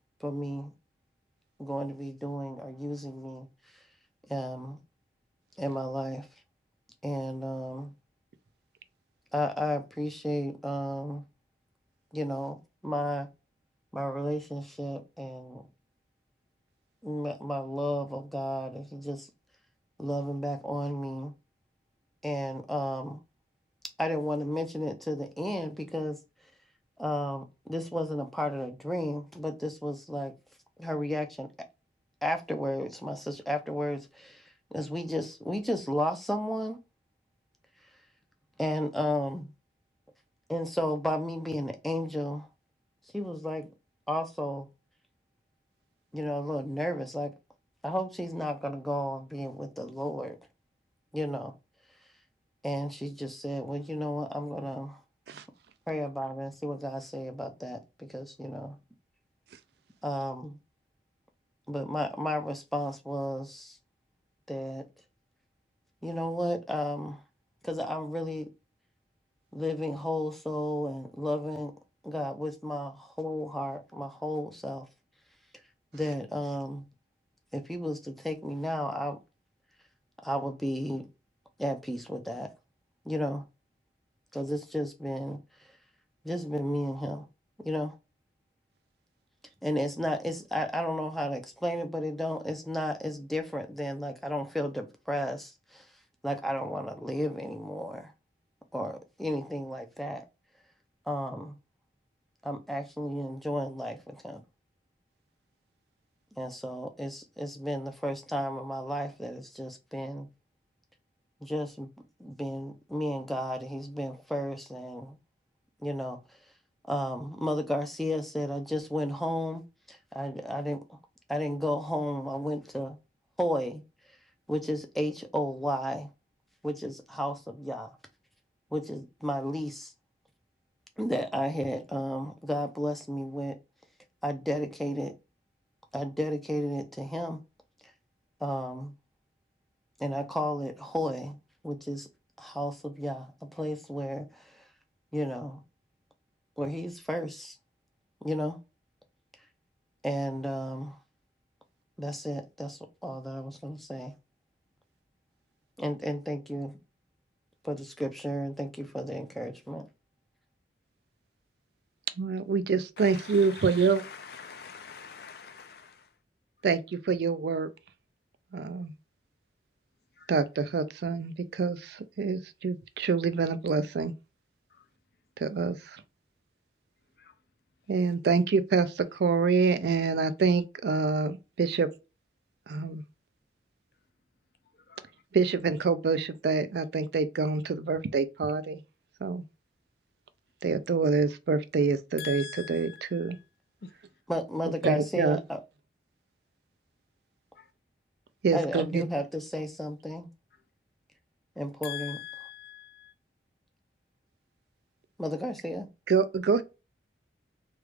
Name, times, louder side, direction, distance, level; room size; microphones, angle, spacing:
voice 1, 0.2-0.7 1.6-3.5 4.3-4.8 5.6-6.3 7.0-7.9 9.3-11.3 12.1-13.3 13.9-15.6 17.0-19.3 20.0-21.3 22.2-23.2 24.0-26.2 27.0-30.3 30.8-31.5 32.2-36.8 38.6-39.5 40.5-42.5 43.1-43.7 44.1-44.7 46.1-47.3 47.8-50.4 51.1-51.5 52.6-55.0 55.9-58.8 60.0-60.6 61.7-63.8 64.5-64.9 66.0-67.2 67.6-68.5 69.5-71.7 72.0-74.9 75.9-76.9 77.5-79.2 80.2-81.1 81.6-82.5 83.1-83.5 84.3-85.4 86.2-87.3 87.6-87.9 89.6-95.9 96.2-98.1 98.7-100.2 101.1-101.6 102.4-104.4 106.3-110.3 111.4-111.9 112.2-115.2 115.8-116.2 116.9-119.6 119.9-120.8 121.3-123.0 123.4-123.8 124.5-126.1 126.6-128.0 128.7-129.9 131.0-133.6 134.2-135.1 135.9-137.4 138.4-138.9 140.0-141.4 141.6-142.1 142.4-144.6 145.1-145.6 146.6-147.6 148.2-148.6 150.0-151.0 152.0-154.2 155.8-156.7 157.6-159.9 194.3-195.6 198.5-200.3 201.6-202.2 205.2-205.9, equal, ahead, 0.4 m, -33 dB
voice 2, 162.2-164.0 166.6-167.7 168.5-168.9 170.3-174.1 175.4-176.0 177.9-181.9 182.7-183.0 185.3-188.8 189.2-189.4 190.6-193.4 194.8-195.4 198.4-199.0 206.1-206.6, right 4 dB, 65° right, 0.3 m, -26 dB
voice 3, 163.0-166.1 170.2-170.3 174.7-174.8 177.2-177.3 184.9-185.1 192.2-193.4 193.8-193.9 197.6-197.7 201.8-203.1, left 10 dB, 60° left, 0.5 m, -43 dB
3.1 x 2.3 x 3.4 m
head